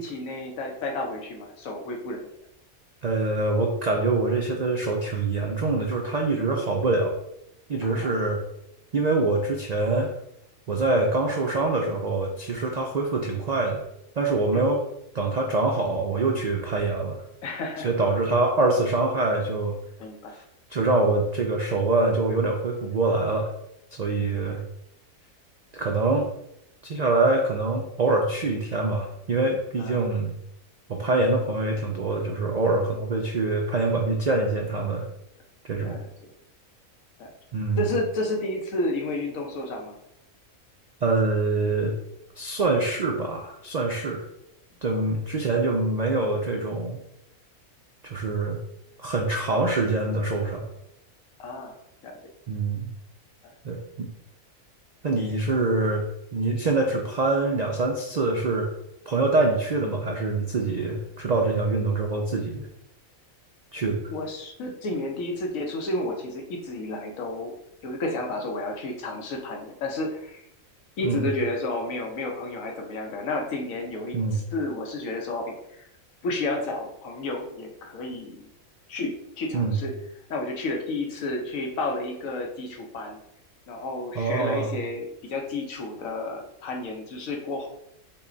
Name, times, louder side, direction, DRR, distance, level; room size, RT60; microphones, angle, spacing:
voice 1, 0.0-2.2 7.8-8.1 14.5-14.6 17.4-17.9 20.0-20.3 24.2-24.6 29.8-30.0 35.8-36.1 37.2-37.3 37.8-39.9 51.4-51.7 52.0-52.2 53.4-53.5 64.1-67.5 67.8-70.4 71.0-75.9 76.2-78.4 78.9-79.9 80.3-83.2 83.7-87.7, left 2 dB, 75° left, 2 dB, 1.2 m, -31 dB
voice 2, 3.0-7.1 7.7-8.4 8.9-10.1 10.7-13.8 14.2-14.8 15.1-17.2 17.8-19.8 20.3-20.4 20.7-23.5 23.9-24.6 25.7-26.2 26.8-30.3 30.9-35.0 35.7-36.0 37.5-37.9 41.0-41.9 42.4-44.2 44.8-47.0 48.0-48.6 49.0-50.7 52.5-52.9 53.6-54.1 55.0-56.0 56.3-58.7 59.1-62.7 63.7-64.1 71.0-71.3 74.1-74.4 79.5-79.8 84.2-84.7, right 3 dB, 70° right, 1 dB, 0.4 m, -25 dB
5.6 x 2.2 x 3.9 m, 0.80 s
omnidirectional pair, 1.4 m